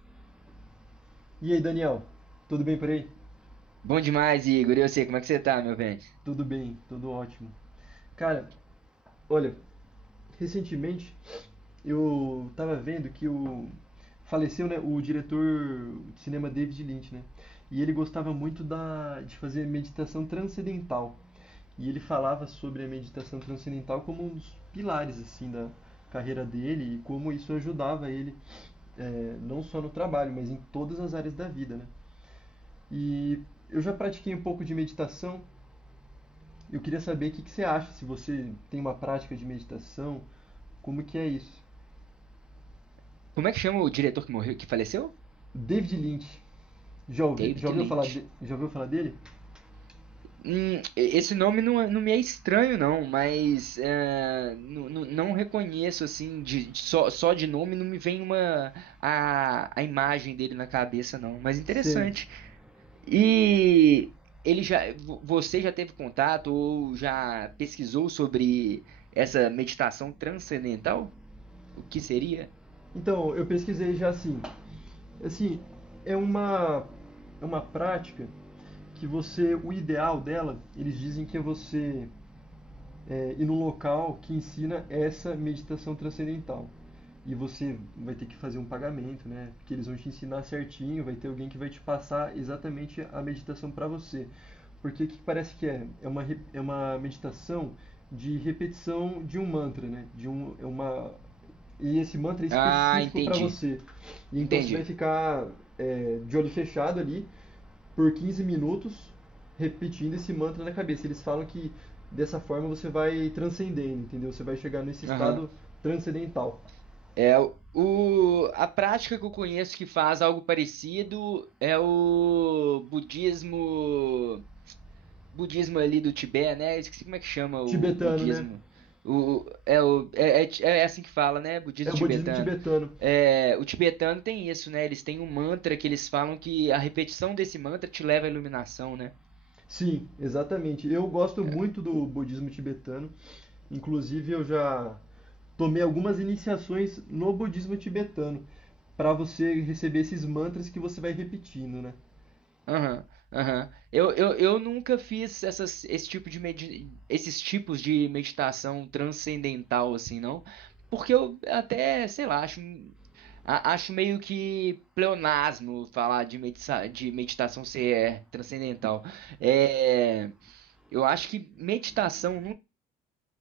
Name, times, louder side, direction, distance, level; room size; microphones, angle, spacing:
voice 1, 1.4-2.1 2.5-3.1 6.3-7.5 8.2-8.5 9.3-9.6 10.4-11.5 11.8-13.8 14.3-21.2 21.8-25.7 26.1-28.7 29.0-31.9 32.9-33.4 33.7-35.5 36.7-40.2 40.8-41.5 45.5-46.4 47.1-49.2 61.8-62.1 71.7-71.9 72.9-82.1 82.9-86.8 87.2-94.5 94.8-97.7 98.1-101.2 101.8-107.3 108.0-109.1 109.6-111.9 112.1-115.5 115.8-116.6 127.7-128.5 131.9-132.9 139.7-143.4 143.7-145.0 145.6-148.4 149.0-151.9, equal, 5° right, 0.4 m, -31 dB
voice 2, 3.8-6.1 43.4-45.1 47.4-48.1 50.4-62.2 63.1-64.1 64.4-68.8 69.2-71.1 71.9-72.5 102.5-103.5 104.4-104.8 115.0-115.4 117.2-124.4 125.3-127.9 128.2-128.6 129.0-132.5 133.0-139.1 152.7-153.0 153.3-153.7 153.9-162.9 163.2-170.6 170.9-172.5, right 12 dB, 65° right, 0.4 m, -27 dB
2.8 x 2.4 x 3.5 m
cardioid pair, 110°, 17 cm